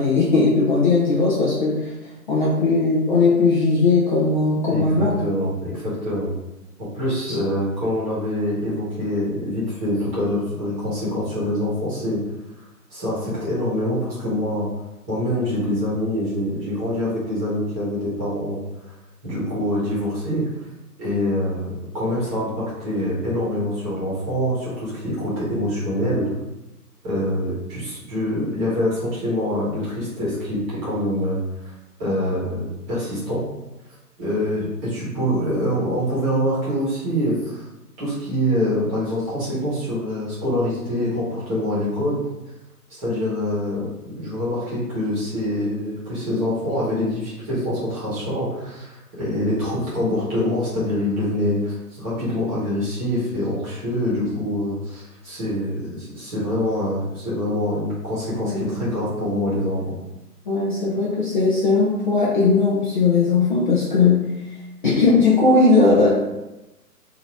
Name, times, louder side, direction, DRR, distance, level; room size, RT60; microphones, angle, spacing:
voice 1, 0.0-1.9 2.3-5.1 7.3-7.4 58.4-58.8 60.5-64.3 64.8-66.1, left 3 dB, 30° left, -6 dB, 0.6 m, -18 dB
voice 2, 4.6-6.3 6.8-12.2 12.9-14.7 15.1-18.6 19.2-20.4 21.0-26.2 27.0-31.7 32.0-33.4 34.2-37.7 38.0-42.2 43.0-59.9, left 1 dB, 15° right, -9 dB, 1.2 m, -25 dB
3.8 x 2.7 x 4.5 m, 0.99 s
hypercardioid pair, 155°, 48 cm